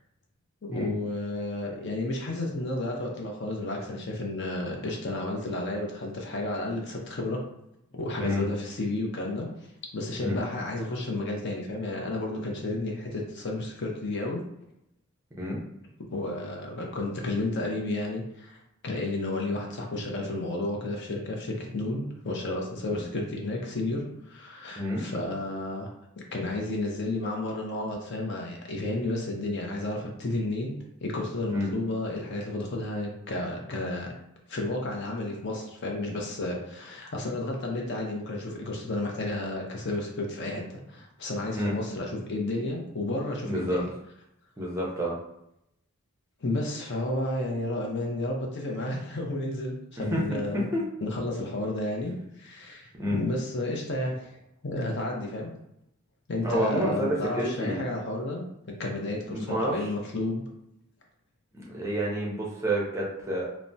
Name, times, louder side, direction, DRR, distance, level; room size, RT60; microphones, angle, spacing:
voice 1, 0.6-7.4 7.9-9.5 9.9-14.4 16.1-18.6 18.8-25.9 26.3-30.7 31.0-34.1 34.5-43.9 46.4-50.7 51.0-54.4 54.6-55.5 56.3-58.4 58.8-60.4, left 2 dB, 50° left, 0 dB, 0.5 m, -32 dB
voice 2, 43.4-43.8 44.6-45.1 50.1-50.2 50.5-50.8 53.0-53.2 56.4-57.8 59.3-59.9 61.5-63.5, equal, 10° right, -4 dB, 0.5 m, -29 dB
3.2 x 2.0 x 2.6 m, 0.81 s
head